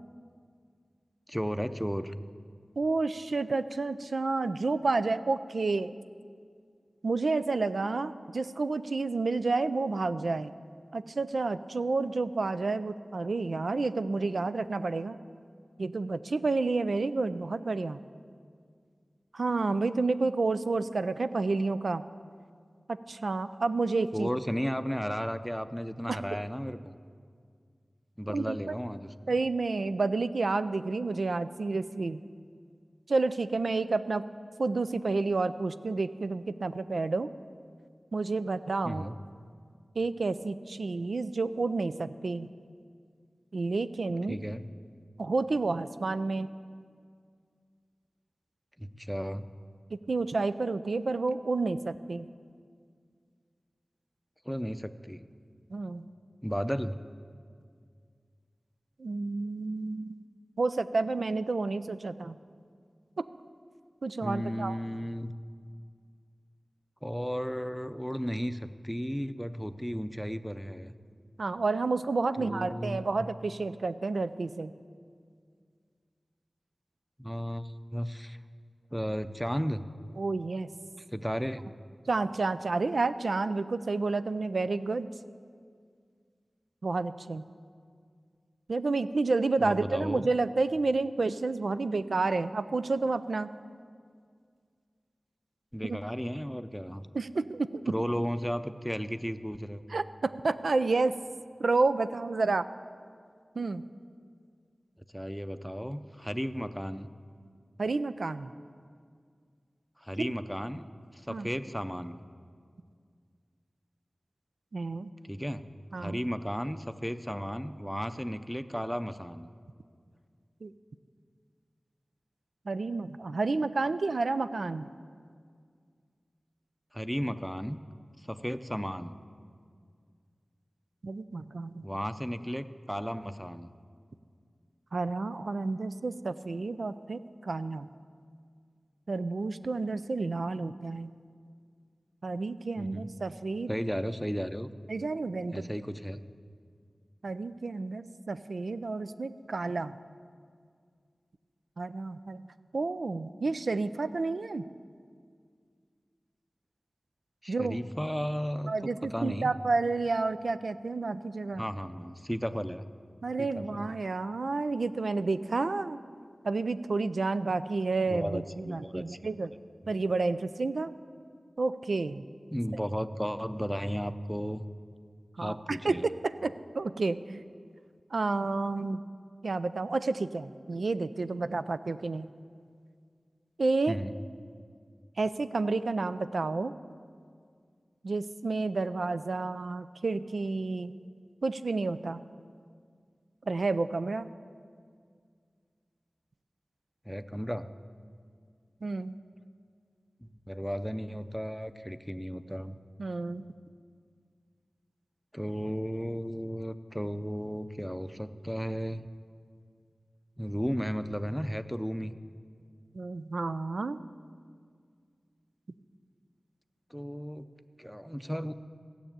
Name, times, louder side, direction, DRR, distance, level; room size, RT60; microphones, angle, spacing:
voice 1, 1.3-2.1 24.1-27.0 28.2-29.4 38.8-39.2 44.3-44.6 48.8-49.5 54.5-55.2 56.4-57.0 64.2-65.3 67.0-70.9 72.4-73.0 77.2-78.4 78.9-79.8 81.1-81.7 89.6-90.3 95.7-97.1 97.9-99.8 105.1-107.1 110.0-112.2 115.3-115.6 115.9-119.5 126.9-127.8 128.2-129.2 131.8-133.7 142.8-143.1 143.7-144.7 145.5-146.3 157.4-158.7 159.0-159.5 161.6-162.8 163.4-163.9 168.1-169.2 172.5-174.7 175.4-176.1 183.9-184.2 197.1-197.7 200.2-202.8 205.3-209.1 210.4-212.1 216.9-217.5 217.8-218.5, equal, ahead, 10 dB, 0.6 m, -34 dB
voice 2, 2.8-5.9 7.0-10.5 10.9-15.2 15.8-18.0 19.3-22.0 22.9-24.3 26.1-26.2 28.3-28.8 29.3-32.2 33.1-34.2 34.6-37.3 38.1-39.1 40.0-42.5 43.5-44.4 45.2-46.5 49.9-52.3 55.7-56.0 59.0-60.2 60.6-62.4 63.2-63.3 64.0-64.8 71.4-74.7 80.2-80.7 82.1-85.1 86.8-87.4 88.7-93.5 95.9-96.0 97.1-97.8 99.9-101.2 101.6-102.7 103.6-103.8 107.8-108.5 110.2-110.3 111.3-111.5 114.7-115.1 115.9-116.2 120.6-120.7 122.7-124.9 131.0-131.8 134.9-137.9 139.1-141.1 142.2-143.7 144.9-145.7 147.2-149.9 151.8-152.4 152.7-154.6 157.5-157.8 158.7-161.6 163.2-166.0 166.4-169.5 169.9-170.9 171.6-172.2 175.4-177.4 178.1-179.0 179.4-182.3 183.6-183.9 185.2-186.7 188.0-191.0 191.4-192.2 193.5-194.3 198.8-199.2 203.0-203.5 212.9-214.0, right 3 dB, 85° right, 13 dB, 0.4 m, -30 dB
15.5 x 6.7 x 8.8 m, 2.1 s
wide cardioid pair, 45°, 0 cm